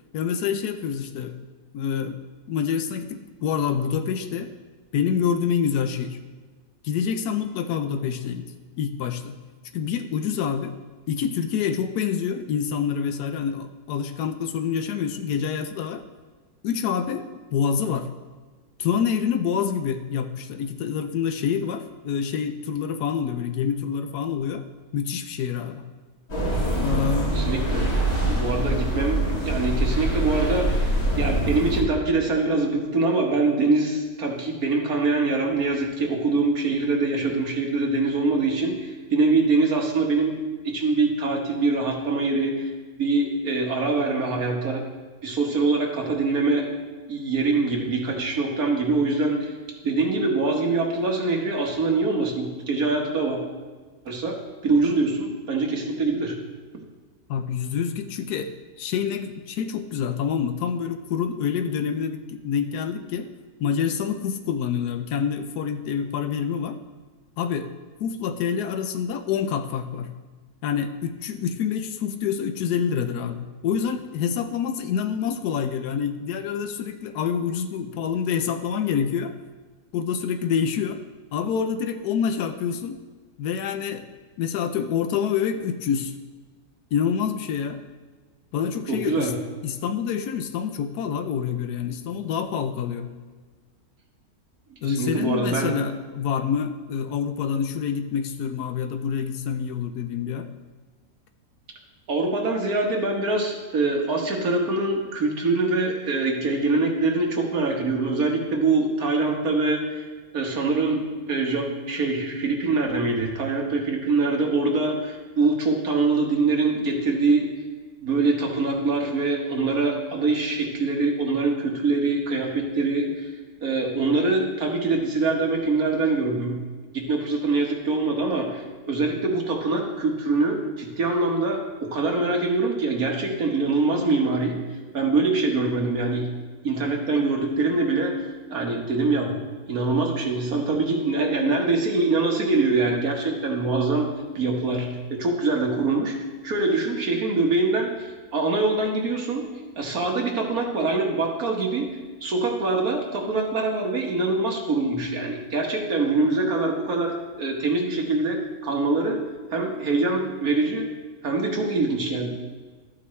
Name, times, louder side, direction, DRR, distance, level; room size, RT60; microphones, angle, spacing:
voice 1, 0.1-1.4 1.7-2.2 2.5-4.5 4.9-6.2 6.8-8.5 8.8-9.4 9.7-10.8 11.1-16.0 16.6-18.1 18.8-24.6 24.9-25.8 26.8-27.4 57.3-58.5 58.8-63.3 63.6-66.8 67.4-67.7 68.0-70.1 70.6-79.3 79.9-81.0 81.3-83.0 83.4-84.0 84.4-86.1 86.9-87.8 88.5-89.3 89.6-93.1 94.8-100.5, left 7 dB, 90° left, 7 dB, 1.2 m, -27 dB
sound 1, 26.3-31.8, right 1 dB, 75° left, 3.1 m, -24 dB
voice 2, 27.3-27.9 28.3-42.7 43.0-44.9 45.2-46.7 47.1-49.5 49.8-53.4 54.1-54.4 54.6-56.4 88.9-89.4 94.7-95.8 102.1-110.1 110.3-117.5 118.0-123.3 123.6-126.6 126.9-134.6 134.9-136.3 136.6-139.4 139.7-146.2 146.4-149.5 149.8-151.9 152.2-159.2 159.5-160.9 161.2-162.3, right 3 dB, 70° right, 0 dB, 1.8 m, -24 dB
12.5 x 8.7 x 3.2 m, 1.4 s
omnidirectional pair, 1.6 m